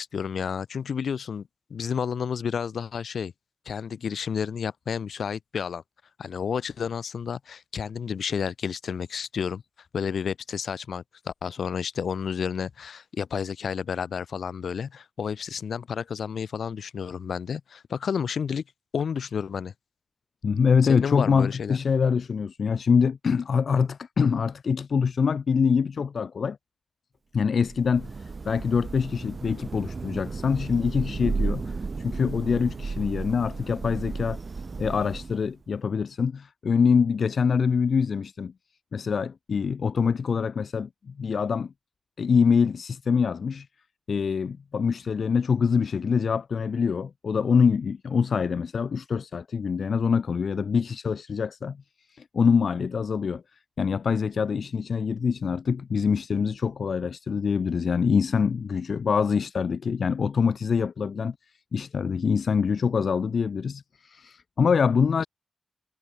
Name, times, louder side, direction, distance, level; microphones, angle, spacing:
voice 1, 0.0-3.3 3.7-5.8 6.2-9.6 9.9-18.6 18.9-19.7 20.8-21.8, left 7 dB, 90° left, 2.2 m, -31 dB
voice 2, 20.4-26.6 27.3-34.4 34.8-38.5 38.9-41.7 42.2-43.7 44.1-51.8 52.1-61.3 61.7-65.2, left 6 dB, 70° left, 0.8 m, -25 dB
Thunder / Rain, 27.6-35.6, right 4 dB, 45° right, 1.4 m, -34 dB
wide cardioid pair, 100°, 0 cm